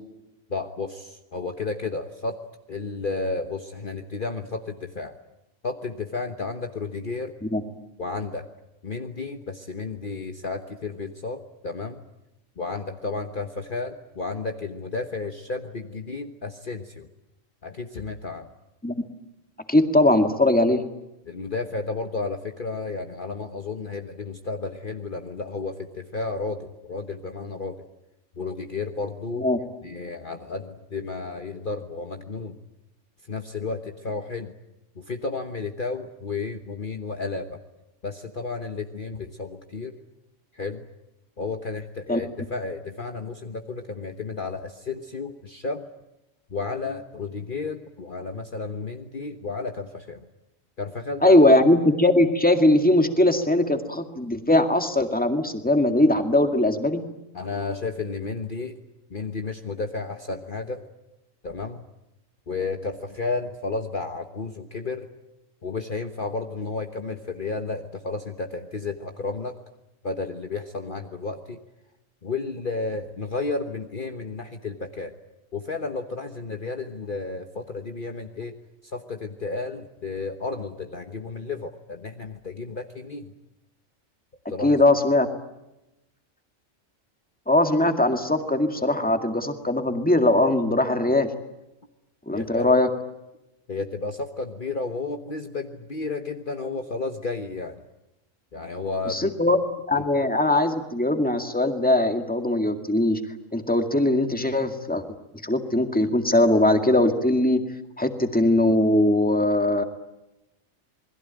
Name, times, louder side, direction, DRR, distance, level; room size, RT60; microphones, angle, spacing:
voice 1, 0.5-2.4 2.7-5.1 5.6-7.3 8.0-8.4 8.8-12.0 12.6-17.1 17.6-18.5 21.3-27.9 28.4-29.5 29.8-32.6 33.3-34.5 35.0-37.6 38.0-40.0 40.5-40.8 41.4-45.9 46.5-50.3 50.8-51.4 57.3-58.8 59.1-60.8 61.4-61.8 62.5-65.1 65.6-69.6 70.0-71.6 72.2-75.1 75.5-78.5 78.8-83.3 84.5-84.8 92.3-92.7 93.7-97.8 98.5-99.3 100.0-100.1, left 3 dB, 40° left, 5 dB, 1.4 m, -32 dB
voice 2, 19.7-20.8 29.4-29.6 42.1-42.2 51.2-57.0 84.6-85.3 87.5-91.3 92.3-92.9 99.1-99.6 99.9-103.2 103.5-105.0 105.4-107.6 108.0-109.8, left 1 dB, 5° left, 6 dB, 2.0 m, -20 dB
28.0 x 21.5 x 9.1 m, 0.93 s
omnidirectional pair, 1.3 m